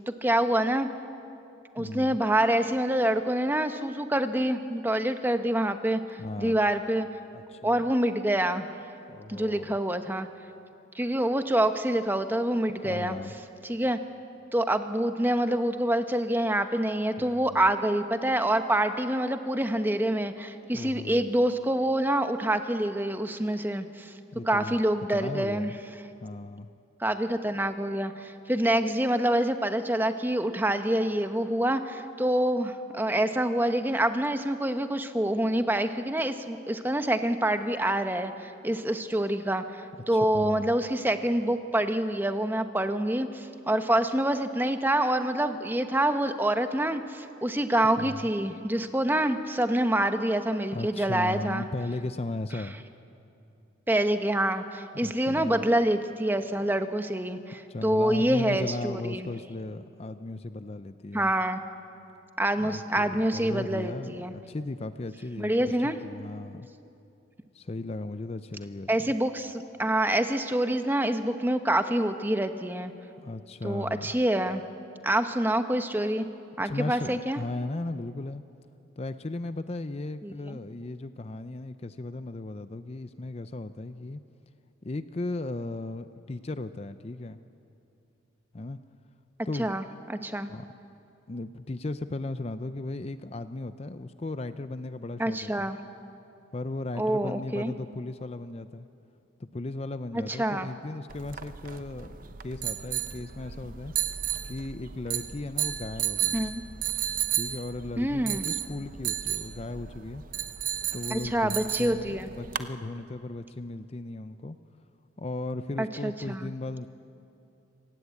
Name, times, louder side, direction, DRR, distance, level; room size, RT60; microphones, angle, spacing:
voice 1, 0.2-0.9 1.7-7.1 7.6-8.7 9.3-10.3 10.9-13.2 13.6-14.0 14.5-24.2 24.4-25.7 27.0-51.7 53.9-59.3 61.1-61.6 62.4-64.3 65.4-66.0 68.9-72.9 73.6-74.6 75.0-76.3 76.6-77.4 80.2-80.3 89.6-89.8 90.1-90.5 95.2-95.8 97.0-97.7 100.3-100.7 106.3-106.6 108.0-108.4 111.1-112.3 115.8-116.5, right 1 dB, 10° right, 8 dB, 0.9 m, -26 dB
voice 2, 1.8-2.2 6.2-6.6 7.3-7.8 9.1-9.8 12.8-13.3 17.5-17.6 20.7-21.3 24.3-24.8 25.1-25.8 26.2-26.7 40.1-40.7 48.0-48.3 50.7-52.8 54.9-55.7 57.5-61.3 62.6-66.7 67.5-69.1 73.2-74.1 76.6-78.4 79.0-84.2 84.8-87.4 88.5-88.8 89.5-89.7 90.5-90.7 91.3-95.7 96.5-98.9 99.4-102.2 102.4-103.9 104.4-106.5 107.3-110.2 110.9-114.6 115.2-116.9, left 2 dB, 30° left, 11 dB, 0.5 m, -36 dB
sound 1, 101.1-112.7, right 10 dB, 45° right, 0.8 m, -33 dB
26.5 x 18.0 x 8.4 m, 2.7 s
head